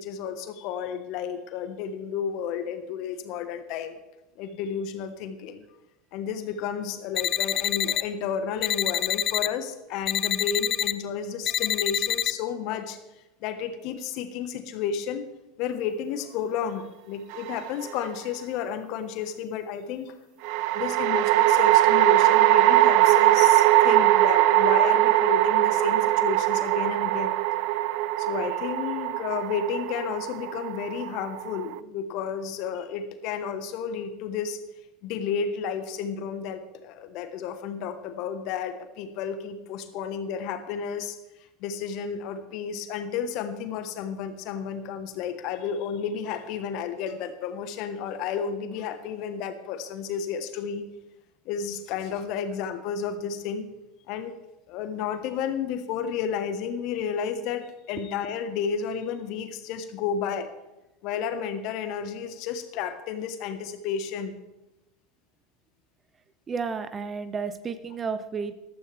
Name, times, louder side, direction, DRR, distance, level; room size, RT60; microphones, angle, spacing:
voice 1, 0.0-4.0 4.4-5.6 6.1-13.0 13.4-15.3 15.6-20.1 20.7-27.4 28.2-34.6 35.0-41.2 41.6-50.8 51.4-53.7 54.1-54.3 54.7-60.5 61.0-64.4, left 7 dB, 55° left, 9 dB, 1.4 m, -32 dB
sound 1, 7.2-8.0 8.6-9.5 10.1-10.9 11.5-12.3, left 10 dB, 40° left, 0.5 m, -26 dB
sound 2, 17.3-18.0 20.4-31.8, right 16 dB, 60° right, 0.4 m, -21 dB
voice 2, 66.5-68.5, right 5 dB, 30° right, 12 dB, 0.9 m, -32 dB
14.5 x 13.0 x 3.5 m, 1.0 s
hypercardioid pair, 80°, 0 cm